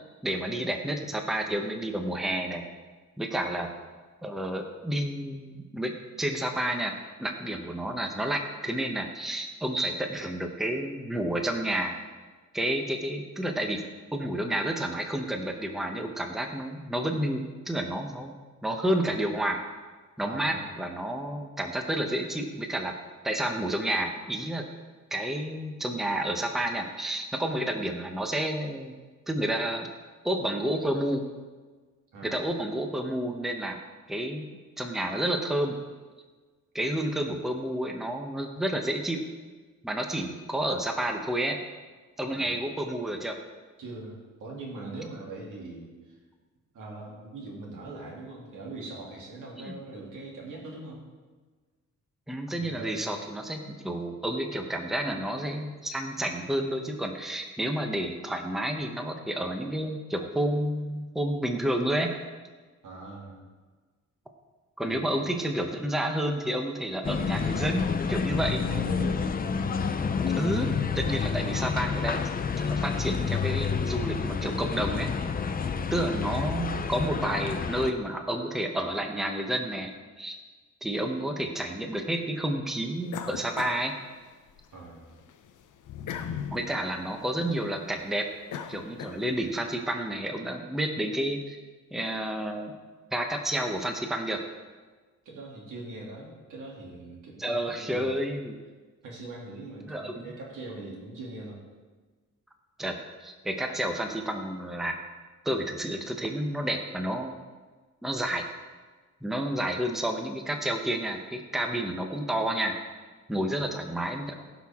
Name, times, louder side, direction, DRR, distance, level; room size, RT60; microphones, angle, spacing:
voice 1, 0.2-2.6 3.2-3.7 4.2-5.9 6.2-6.9 7.2-12.0 12.5-13.8 14.1-18.3 18.6-19.6 20.2-22.9 23.2-24.6 25.1-28.9 29.3-29.9 30.2-31.2 32.2-33.8 34.1-34.5 34.8-35.8 36.7-39.2 39.8-41.6 42.2-43.4 49.6-49.7 52.3-62.1 64.8-68.6 70.2-72.2 72.6-75.1 75.9-79.9 80.2-80.4 80.8-83.9 86.5-88.2 88.7-91.6 91.9-92.7 93.1-94.4 97.4-98.5 99.9-100.3 102.8-105.0 105.4-107.4 108.0-108.4 109.2-112.8 113.3-114.5, right 1 dB, ahead, 4 dB, 0.8 m, -30 dB
voice 2, 20.2-20.8 32.1-32.5 42.3-42.6 43.8-46.2 46.7-51.0 52.6-53.2 62.8-63.5 64.8-65.4 68.7-69.3 84.7-85.1 95.2-98.1 99.0-101.6 113.3-113.7, right 2 dB, 85° right, -3 dB, 2.7 m, -42 dB
sound 1, 67.0-77.9, left 6 dB, 30° left, 0.5 m, -29 dB
sound 2, 83.1-84.6 85.0-89.6, left 8 dB, 75° left, 0.7 m, -40 dB
16.0 x 6.1 x 3.6 m, 1.4 s
wide cardioid pair, 145°, 31 cm